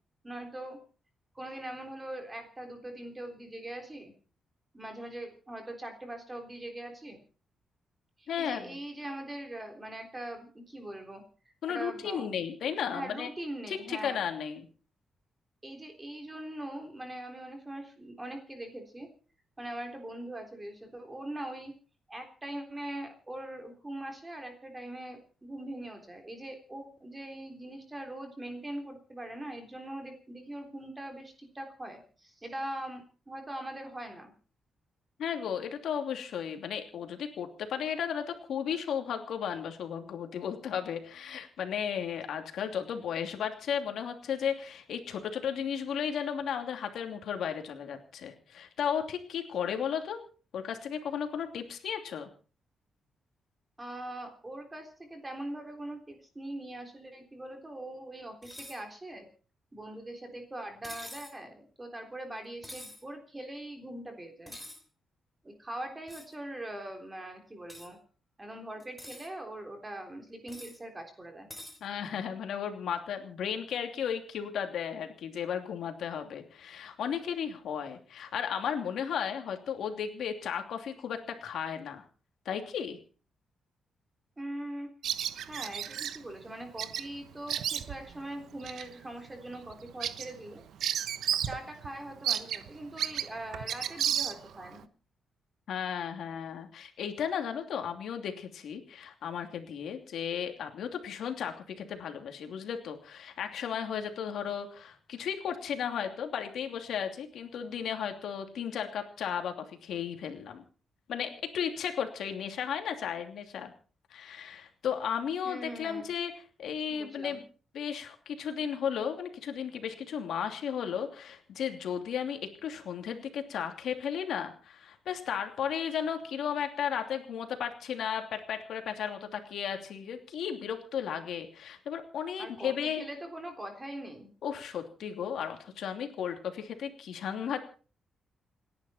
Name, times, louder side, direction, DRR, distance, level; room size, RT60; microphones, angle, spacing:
voice 1, 0.2-0.8 1.3-4.1 4.7-7.2 8.2-11.2 11.7-12.3 12.9-14.3 15.6-19.1 19.6-21.7 22.1-34.3 53.8-59.3 59.7-64.6 65.4-68.0 68.4-71.5 76.1-76.3 84.4-84.9 85.5-90.6 91.4-94.9 115.4-116.0 116.9-117.4 132.4-134.3, right 1 dB, 15° right, 5 dB, 3.6 m, -42 dB
voice 2, 8.3-8.7 11.6-13.3 13.7-14.6 35.2-50.2 50.5-52.3 71.8-82.0 82.4-83.0 95.7-110.6 111.1-113.7 114.1-116.3 116.6-117.4 117.7-133.0 134.4-137.6, left 8 dB, 70° left, 5 dB, 2.8 m, -34 dB
sound 1, 58.4-58.8 60.8-61.4 62.6-63.0 64.5-64.8 66.1-66.3 67.7-67.9 68.8-69.3 70.5-70.8 71.5-71.8, left 1 dB, 5° left, 3.1 m, -46 dB
Bird vocalization bird call bird song, 85.0-86.2 86.8-87.1 87.3-88.1 88.6-88.8 89.3-89.4 89.7-91.6 91.8-91.9 92.2-94.7, right 9 dB, 75° right, 1.0 m, -32 dB
29.0 x 10.5 x 4.4 m, 0.39 s
wide cardioid pair, 160°, 0 cm